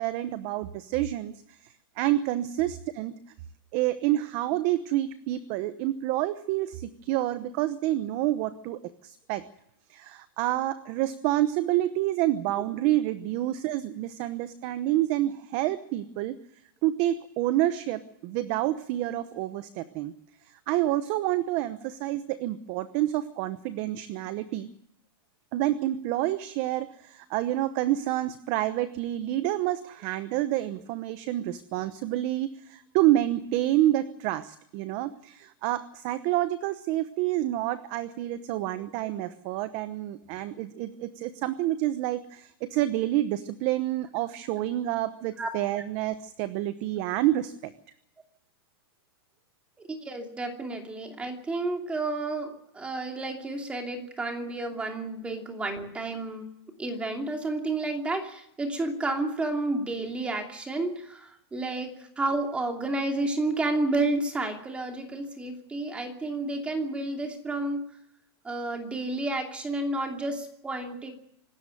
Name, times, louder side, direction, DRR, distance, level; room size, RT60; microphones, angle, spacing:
voice 1, 0.0-3.1 3.7-9.4 9.9-16.4 16.8-20.1 20.5-24.7 25.5-47.7, right 14 dB, 35° right, 13 dB, 0.9 m, -28 dB
voice 2, 49.9-56.5 56.8-67.9 68.4-71.1, right 2 dB, 10° right, 4 dB, 2.8 m, -31 dB
25.5 x 13.0 x 9.1 m, 0.74 s
supercardioid pair, 165°, 13 cm